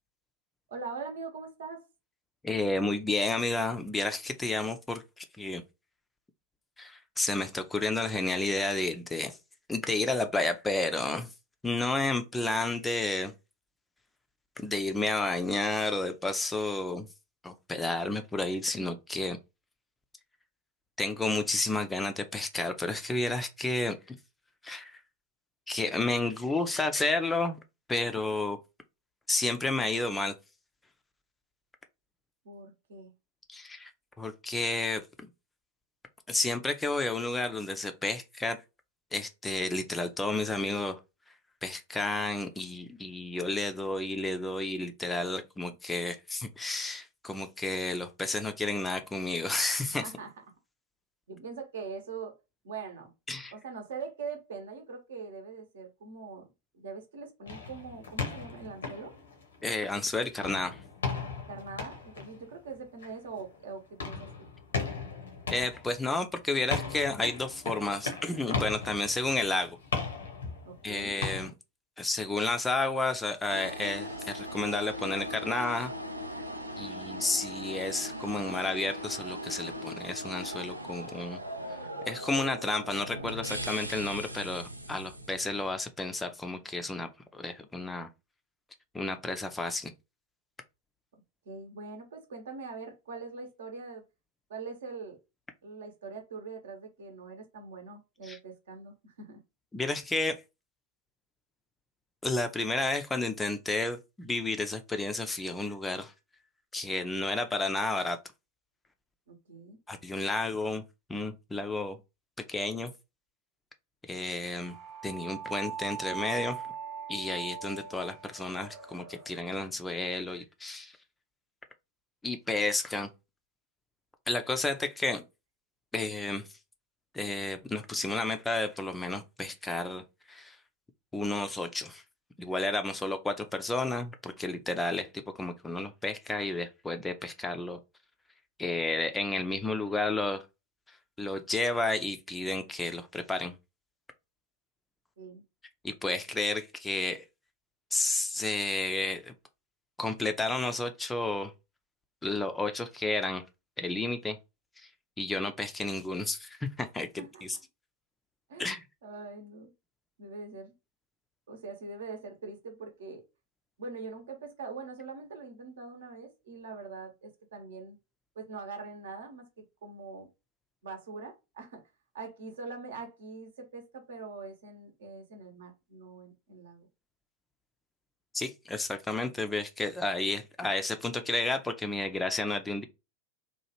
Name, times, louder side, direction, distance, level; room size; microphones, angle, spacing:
voice 1, 0.7-1.8 32.4-33.1 50.0-50.3 51.3-52.4 52.6-53.1 53.5-56.5 56.7-59.1 61.5-64.3 70.6-71.2 91.4-94.0 94.5-95.2 95.6-99.4 109.3-109.8 145.2-145.4 157.2-157.4 158.5-158.7 159.0-159.7 160.2-160.7 161.5-163.2 163.8-168.0 168.4-170.3 170.8-171.8 172.1-176.9, right 4 dB, 60° right, 0.8 m, -42 dB
voice 2, 2.4-5.6 6.8-9.4 9.7-11.3 11.6-13.3 14.6-17.1 17.4-19.4 21.0-24.2 24.6-25.0 25.7-27.6 27.9-28.6 29.3-30.3 33.5-33.9 34.2-35.0 36.3-38.6 39.1-41.0 41.6-50.0 53.3-53.5 59.6-60.8 65.5-69.8 70.8-71.5 72.0-75.9 76.8-81.4 82.1-88.1 88.9-89.9 98.3-98.4 99.7-100.3 102.2-106.1 106.7-108.2 109.9-110.8 111.1-112.0 112.5-112.9 114.0-114.7 115.0-116.6 117.1-120.9 122.2-123.1 124.3-125.2 125.9-126.5 127.1-130.0 130.3-130.6 131.1-132.0 132.4-135.1 135.3-137.8 138.6-140.4 141.2-143.5 145.8-147.2 147.9-149.3 150.0-151.5 152.2-153.4 153.8-154.4 155.2-157.6 158.6-158.8 178.3-182.8, left 2 dB, 10° left, 0.4 m, -31 dB
sound 1, 57.5-60.0 60.4-71.5, left 5 dB, 65° left, 0.7 m, -37 dB
sound 2, 73.5-85.7, equal, 85° right, 0.4 m, -39 dB
sound 3, 114.6-119.7, right 7 dB, 35° right, 0.8 m, -41 dB
2.9 x 2.3 x 2.9 m
figure-of-eight pair, 90°, 0 cm